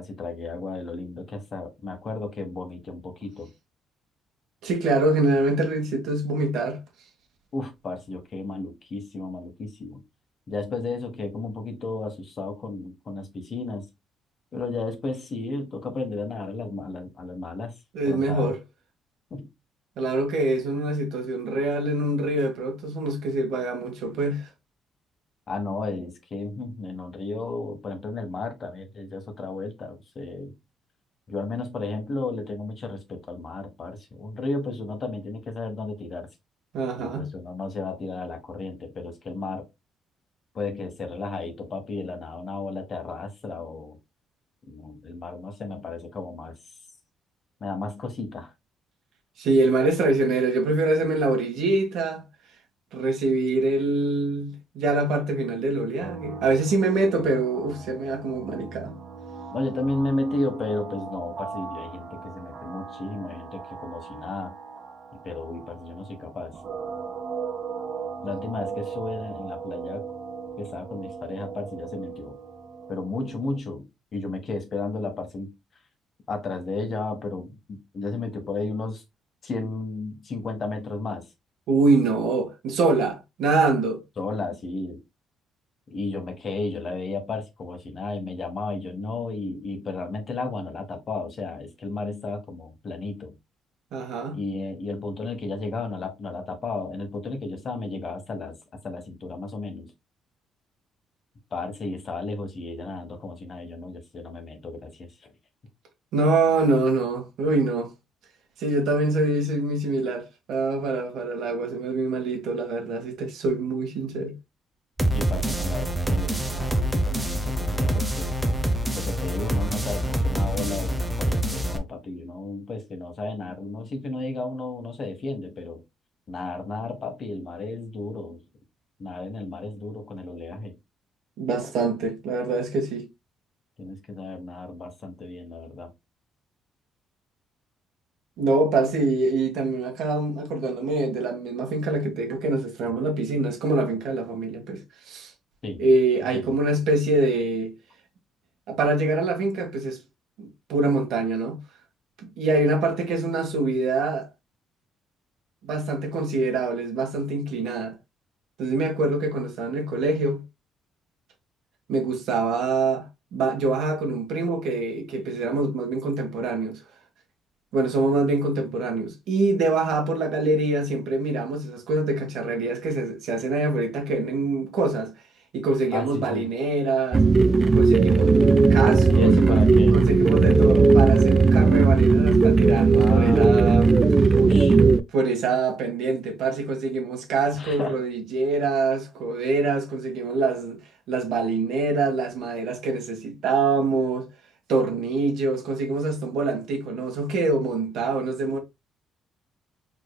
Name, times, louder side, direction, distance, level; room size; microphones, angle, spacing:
voice 1, 0.0-3.5 7.5-10.0 10.5-13.9 14.5-17.7 18.1-18.5 19.3-19.5 25.5-30.5 31.3-36.3 37.0-39.7 40.5-44.0 44.7-46.6 47.6-48.5 59.5-64.5 65.1-66.6 68.2-70.0 70.6-72.4 72.9-75.5 76.3-79.0 79.4-81.3 84.2-85.0 85.9-93.3 94.3-98.6 98.8-99.9 101.5-105.3 115.1-118.3 118.9-125.8 126.3-128.4 129.0-130.7 133.8-135.9 145.6-145.8 146.3-146.5 175.9-176.5 179.0-180.0 183.0-183.5 184.4-184.8 187.5-188.0, left 3 dB, 40° left, 1.3 m, -33 dB
voice 2, 4.6-6.8 17.9-18.6 20.0-24.5 36.7-37.3 49.4-52.2 52.9-58.9 81.7-84.0 93.9-94.4 106.1-107.9 108.6-114.3 131.4-133.1 138.4-144.8 145.1-145.3 145.8-147.7 148.7-150.0 150.4-151.6 152.2-154.3 155.6-157.9 158.6-160.4 161.9-166.8 167.7-175.1 175.5-177.2 177.6-179.6 179.9-183.9 185.1-190.8 191.1-194.3 194.7-198.6, right 2 dB, 70° right, 1.6 m, -25 dB
sound 1, 56.0-73.6, right 6 dB, 45° right, 1.2 m, -38 dB
sound 2, 115.0-121.8, right 1 dB, 10° right, 0.8 m, -26 dB
sound 3, 177.1-185.0, right 4 dB, 25° right, 0.4 m, -17 dB
4.8 x 3.8 x 2.3 m
cardioid pair, 135°, 0 cm